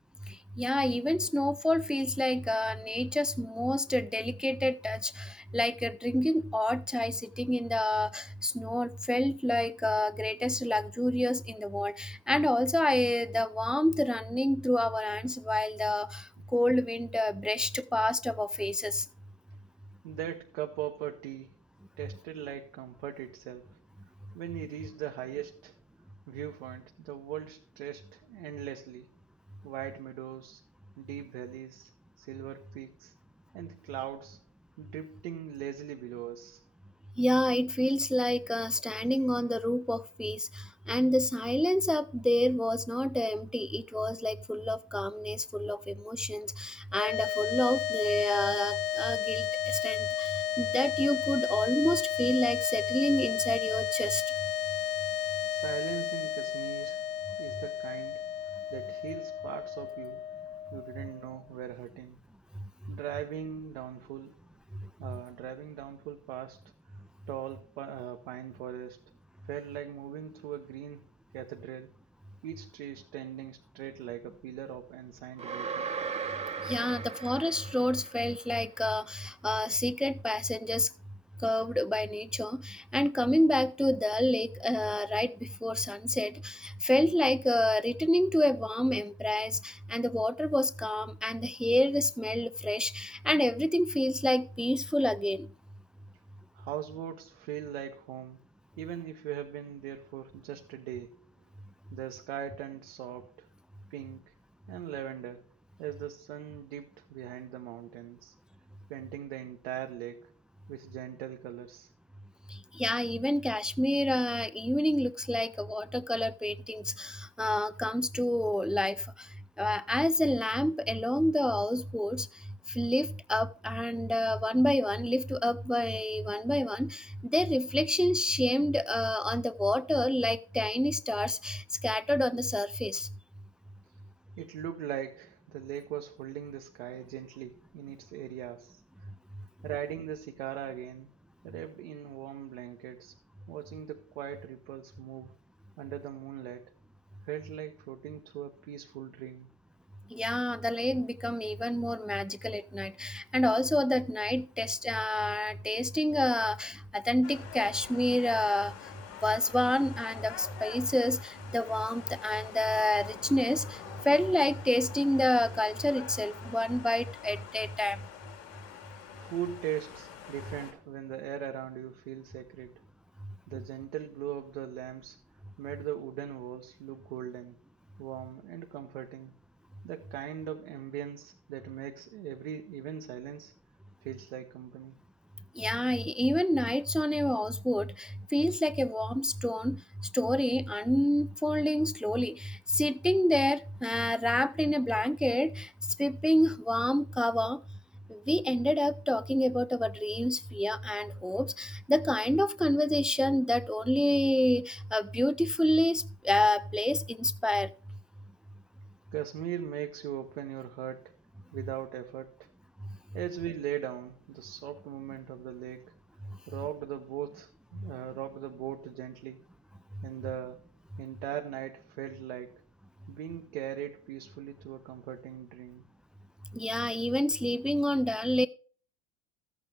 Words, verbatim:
Yeah, even snowfall feels like uh, nature's most delicate touch, like uh, drinking hot chai sitting in the snow felt like uh, greatest luxurious in the world. And also, I the warmth running through our hands while the cold wind uh, brushed past our faces. That cup of a tea tasted like comfort itself. When he reached the highest viewpoint, the world stretched endlessly. White meadows, deep valleys, silver peaks, and clouds drifting lazily below us. Yeah, it feels like uh, standing on the roof of peace, and the silence up there was not empty. It was like full of calmness, full of emotions, and uh, full of the uh, uh, guilt strength that you could almost feel like settling inside your chest. Silence in Kashmir is the kind that heals parts of you you didn't know were hurting. Driving downful, uh, driving downful past tall pi- uh, pine forest felt like moving through a green cathedral, each tree standing straight like a pillar of ancient beauty. Yeah, the forest roads felt like uh, uh, secret passengers curved by nature, and coming back to the lake uh, right before sunset felt like uh, returning to a warm embrace. And the water was calm, and the air smelled fresh, and everything feels like peaceful again. Houseboats feel like home, even if you have been there for just a day. The sky turned soft, pink, and lavender as the sun dipped behind the mountains, painting the entire lake with gentle colors. Yeah, even Kashmir uh, evening looks like a watercolor paintings uh, comes to life uh, as a lamp along the houseboats lift up and uh, one by one lift up by one by one their reflections shamed uh, on the water like tiny stars scattered on the surface. It looked like the lake was holding the sky gently in its areas, riding the Sikara again, wrapped in warm blankets, watching the quiet ripples move under the moonlight, felt like floating through a peaceful dream. Yeah, the lake become even more magical at night, and also that night test uh, tasting uh, authentic Kashmir uh, waswan and the spices, the warmth and the richness felt like tasting the culture itself, one bite at a time. Food tastes different when the air around you feels sacred. The gentle glow of the lamps made the wooden walls look golden, warm, and comforting. The kind of ambience that makes every even silence feels like company. Yeah, e- even nights on a houseboat feels like a warm stone story unfolding slowly. Sitting there, uh, wrapped in a blanket, sipping warm kava, we ended up talking about our dreams, fear, and hopes. The kind of conversation that only a beautifully uh, place inspire. Kashmir makes you open your heart without effort. As we lay down, the soft movement of the lake rocked the boat, uh, rocked the boat gently, and the entire night felt like being carried peacefully through a comforting dream. Yeah, even sleeping on Dal Lake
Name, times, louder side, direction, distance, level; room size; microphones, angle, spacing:
voice 1, 0.3-19.1 37.2-54.2 76.6-80.9 81.4-95.5 112.5-119.3 119.6-122.3 122.7-133.1 150.1-158.7 159.2-163.8 164.1-168.0 185.6-189.8 190.1-195.7 196.0-197.6 198.1-207.7 226.5-228.5, left 1 dB, 5° right, 0.4 m, -28 dB
voice 2, 20.0-21.5 22.0-23.8 24.3-25.7 26.3-29.1 29.6-30.6 31.0-31.9 32.2-33.1 33.5-34.4 34.8-36.6 55.5-57.0 57.4-58.2 58.7-60.2 60.7-62.2 62.9-64.3 65.0-66.6 67.3-69.0 69.4-71.0 71.3-71.9 72.4-75.9 96.5-98.4 98.8-101.2 101.9-103.5 103.9-104.3 104.7-105.5 105.8-108.3 108.9-110.3 110.7-111.9 134.4-138.8 139.6-141.1 141.4-143.1 143.5-145.3 145.8-146.7 147.2-149.5 169.2-172.7 173.5-175.2 175.6-177.6 178.0-179.3 179.8-183.5 184.0-184.9 209.1-211.1 211.5-212.5 213.1-215.9 216.5-219.4 220.0-220.6 221.0-222.6 223.1-225.8, right 11 dB, 80° right, 1.1 m, -40 dB
sound 1, 46.9-61.4, left 10 dB, 35° left, 0.6 m, -33 dB
sound 2, 75.4-78.5, right 6 dB, 20° right, 0.7 m, -37 dB
sound 3, 157.2-170.7, left 8 dB, 80° left, 4.9 m, -46 dB
13.0 x 8.5 x 3.4 m
supercardioid pair, 95°, 29 cm